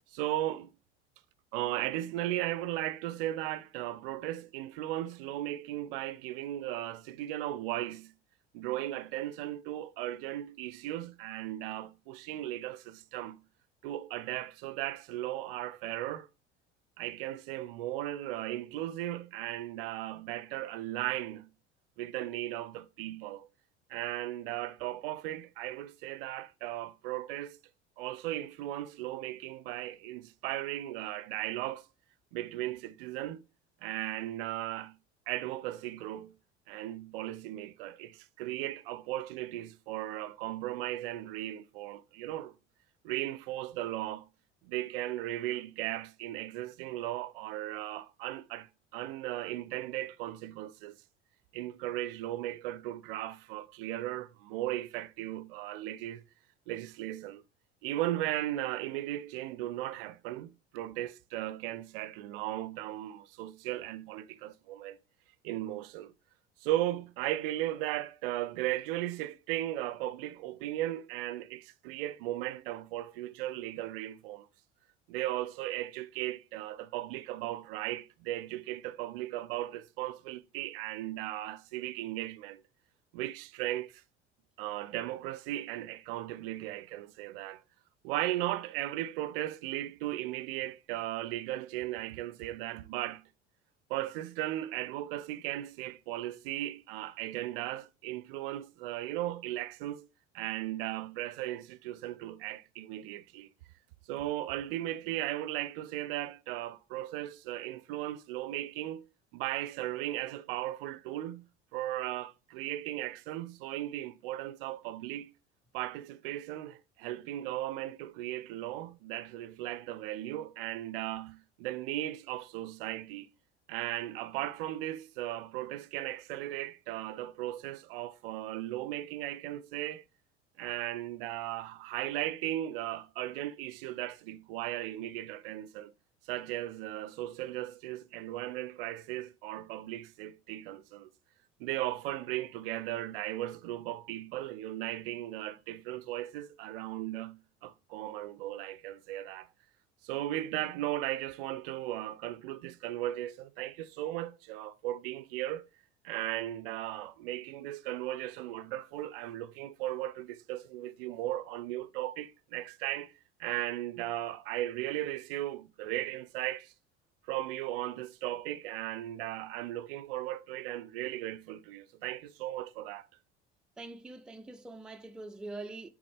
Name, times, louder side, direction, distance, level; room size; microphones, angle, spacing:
voice 1, 0.1-0.7 1.5-8.1 8.5-13.4 13.8-16.3 17.0-21.5 22.0-23.5 23.9-27.6 28.0-31.9 32.3-33.4 33.8-35.0 35.3-36.3 36.7-42.5 43.0-44.3 44.6-51.0 51.5-56.2 56.7-57.4 57.8-65.0 65.4-66.1 66.6-74.5 75.1-82.6 83.1-84.0 84.6-87.6 88.0-93.2 93.9-100.1 100.3-103.5 104.1-109.1 109.3-111.5 111.7-115.3 115.7-123.3 123.7-130.0 130.6-135.9 136.3-141.1 141.6-149.5 150.0-155.7 156.0-163.1 163.4-166.7 167.2-173.1, right 15 dB, 55° right, 0.5 m, -36 dB
voice 2, 173.8-175.9, right 2 dB, ahead, 0.4 m, -44 dB
7.5 x 3.6 x 3.5 m
figure-of-eight pair, 65°, 35 cm